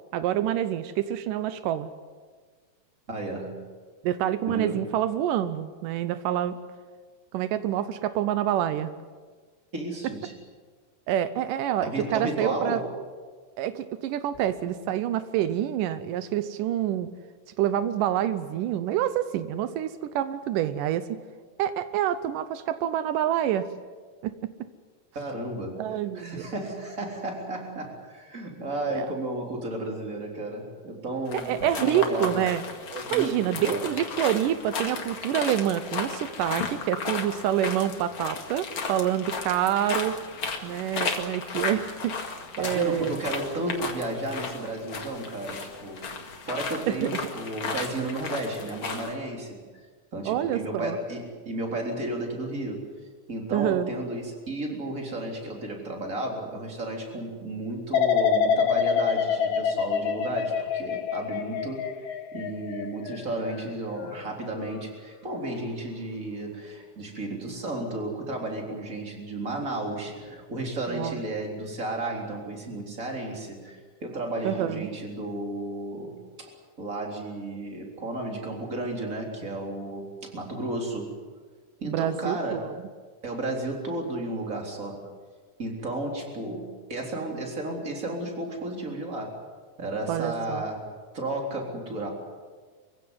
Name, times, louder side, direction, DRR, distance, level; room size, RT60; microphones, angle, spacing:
voice 1, 0.1-1.9 4.0-6.6 7.3-8.9 11.1-12.8 13.6-17.1 17.6-21.2 21.6-23.7 24.2-24.5 25.8-26.5 28.9-29.1 31.3-32.6 33.1-40.2 40.6-42.2 42.6-43.2 46.9-47.1 50.3-51.0 53.5-53.9 70.9-71.2 74.4-74.9 81.9-82.7 90.1-90.6, right 11 dB, 85° right, 12 dB, 2.4 m, -27 dB
voice 2, 3.1-3.6 4.5-4.9 9.7-10.3 11.8-12.8 25.1-32.4 32.9-33.9 42.6-46.1 46.4-49.7 50.1-52.9 53.3-61.9 62.3-81.1 81.8-82.7 83.2-85.1 85.6-89.4 89.8-92.1, right 2 dB, 25° right, 1 dB, 3.9 m, -33 dB
sound 1, 31.3-49.1, left 4 dB, 45° left, 2.6 m, -34 dB
sound 2, 57.9-64.9 65.3-65.7, left 7 dB, 65° left, 2.5 m, -27 dB
24.5 x 16.0 x 9.5 m, 1.5 s
omnidirectional pair, 3.7 m